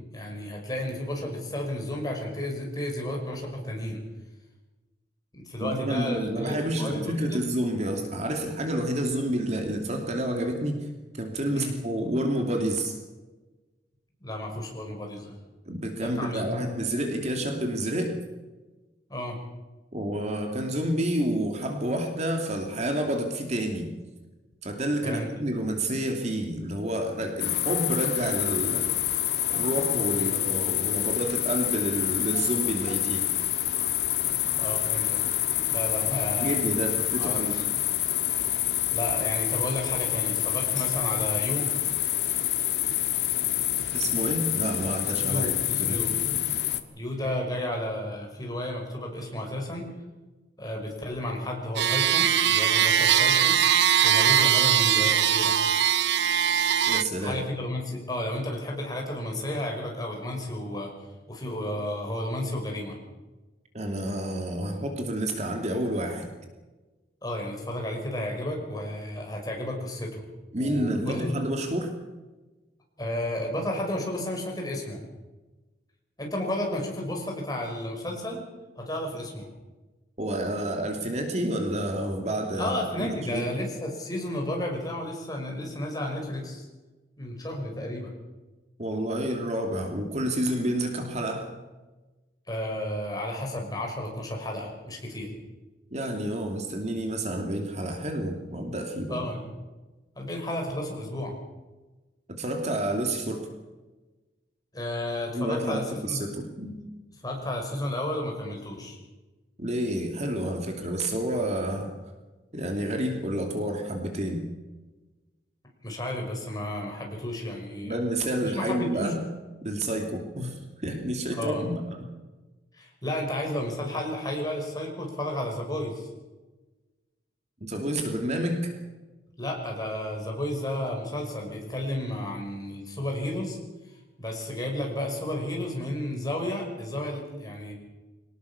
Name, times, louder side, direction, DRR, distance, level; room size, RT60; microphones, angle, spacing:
voice 1, 0.1-4.0 5.3-7.4 11.5-11.7 14.2-15.4 16.0-16.5 19.1-19.4 25.0-25.3 30.1-30.3 34.6-35.2 35.7-36.6 37.2-37.6 38.9-41.7 45.3-46.1 46.9-49.9 50.6-53.6 54.0-55.6 57.2-60.9 61.3-63.0 67.2-70.2 70.6-71.4 73.0-75.0 76.2-78.4 78.8-79.5 82.6-86.6 87.2-88.1 92.5-95.3 99.1-99.5 100.2-101.4 104.7-106.2 107.2-109.0 115.8-117.9 118.4-119.1 121.3-121.6 122.7-126.1 129.4-133.6 134.2-137.7, left 1 dB, 20° left, 1 dB, 5.7 m, -32 dB
voice 2, 5.6-10.9 11.1-13.0 15.7-18.2 19.9-23.9 24.6-28.9 29.5-33.2 36.4-37.6 43.9-45.5 45.8-46.0 56.8-57.4 63.7-66.3 70.5-71.9 80.2-83.4 88.8-91.5 95.9-99.2 102.4-103.5 105.3-106.8 109.6-111.9 112.5-114.4 117.8-119.2 119.6-122.1 127.7-128.7, right 1 dB, 40° right, 4 dB, 2.8 m, -29 dB
sound 1, 27.4-46.8, left 13 dB, 65° left, 1.6 m, -27 dB
Crash cymbal, 40.8-42.4, left 6 dB, 45° left, 6.0 m, -48 dB
sound 2, 51.8-57.0, right 9 dB, 70° right, 0.8 m, -21 dB
24.0 x 18.5 x 7.2 m, 1.2 s
head